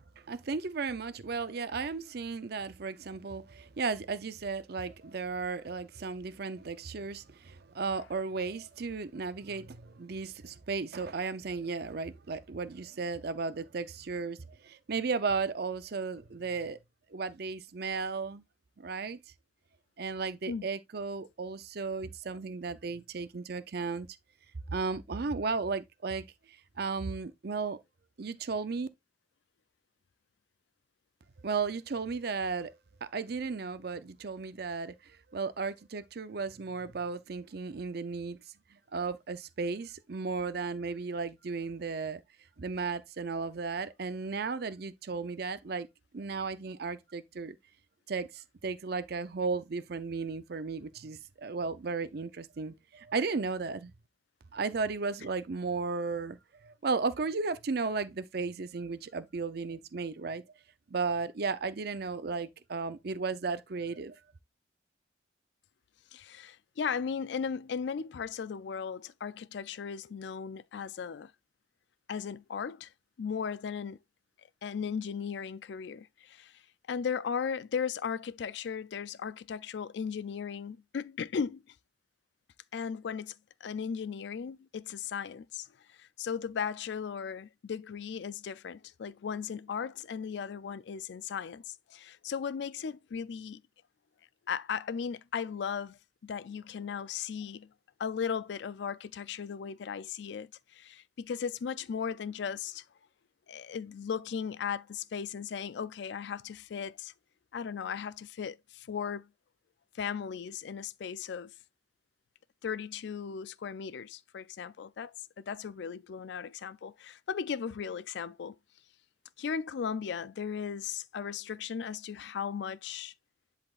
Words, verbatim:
Uh, thank you very much. Well, yeah, I am seeing that, for example, yeah, as, as you said, like there are like some different textures uh, or ways to navigate this space. So I am saying, yeah, right, like what you said about the textures, maybe about also the what they smell, right? And like the Mm. echo also, it's something that they take into account. Um, oh, wow, like like um, well, you told me Well, you told me that I I didn't know, but you told me that well, architecture was more about thinking in the needs of a space more than maybe like doing the the maths and all of that. And now that you told me that, like now I think architecture takes takes like a whole different meaning for me, which is uh, well very interesting. I didn't know that. I thought it was like more well, of course you have to know like the phases in which a building is made, right? But yeah, I didn't know like um it was that creative. Yeah, I mean, in a, in many parts of the world, architecture is known as a as an art more than an an engineering career. And there are there's architecture, there's architectural engineering, and when it's an engineering, it's a science. So the bachelor degree is different. Like one's in arts and the other one is in science. So what makes it really I, I I mean, I love that you can now see a little bit of architecture the way that I see it, because it's much more than just eh, looking at the space and saying, okay, I have to fit, I don't know, I have to fit four families in a space of thirty-two square meters, for example. That's that's a really blown out example. Let me give a real example. Here in Colombia, there is a restriction as to how much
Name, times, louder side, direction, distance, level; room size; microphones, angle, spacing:
voice 1, 0.3-14.4 14.6-16.8 17.1-18.4 18.8-19.2 20.0-24.1 24.7-26.2 26.8-27.8 28.2-28.9 31.4-32.7 33.1-34.9 35.3-38.4 38.9-42.2 42.6-45.9 46.1-47.6 48.1-48.3 48.6-53.9 54.5-56.4 56.6-60.4 60.9-64.1, right 4 dB, 55° right, 0.5 m, -34 dB
voice 2, 66.1-71.3 72.1-72.9 73.2-74.0 74.6-76.6 76.9-81.6 82.7-83.4 83.6-93.6 94.5-97.7 98.0-102.8 103.5-107.1 107.5-109.3 109.9-111.5 112.6-118.6 119.4-123.1, left 6 dB, 60° left, 0.4 m, -37 dB
10.5 x 4.2 x 2.4 m
head